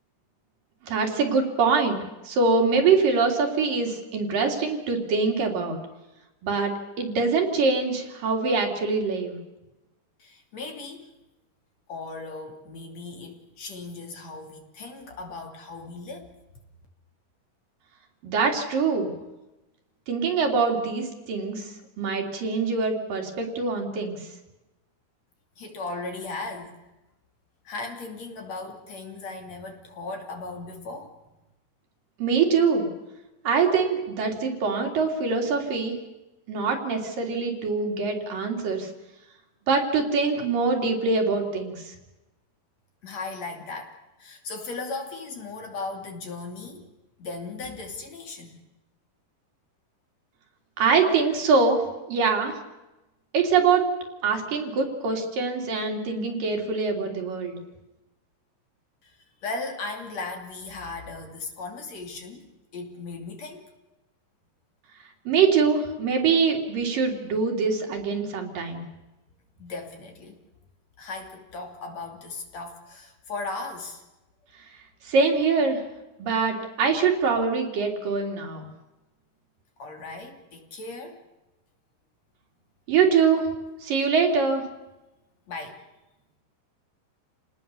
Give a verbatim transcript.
That's a good point. So maybe philosophy is interesting to think about, but it doesn't change how we actually live. Maybe, or uh, maybe it changes how we think about how we live. That's true. Thinking about these things might change your perspective on things. It already has. I'm thinking about things I never thought about before. Me too. I think that's the point of philosophy, not necessarily to get answers, but to think more deeply about things. I like that. So, philosophy is more about the journey than the destination. I think so, yeah. It's about asking good questions and thinking carefully about the world. Well, I'm glad we had uh, this conversation. It made me think. Me too. Maybe we should do this again sometime. Definitely. I could talk about this stuff for hours. Same here, but I should probably get going now. All right, take care. You too. See you later. Bye.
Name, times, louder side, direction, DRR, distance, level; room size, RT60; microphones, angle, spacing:
voice 1, 0.8-2.0 2.2-5.8 6.4-9.4 18.2-19.1 20.1-24.2 32.2-32.9 33.4-36.0 36.5-38.9 39.7-41.9 50.8-51.8 52.1-52.6 53.3-53.9 54.2-57.6 65.3-68.8 75.0-75.8 76.2-78.7 82.9-83.5 83.8-84.6, right 5 dB, 70° right, 2 dB, 4.5 m, -24 dB
voice 2, 10.2-11.1 11.9-16.3 25.6-26.7 27.7-31.1 43.0-43.9 44.2-46.9 47.2-48.6 59.0-59.1 59.4-62.5 62.7-63.6 69.6-70.4 71.0-74.0 79.8-81.2 85.5-85.8, left 3 dB, 50° left, 3 dB, 3.8 m, -37 dB
29.5 x 19.0 x 7.0 m, 1.0 s
omnidirectional pair, 4.0 m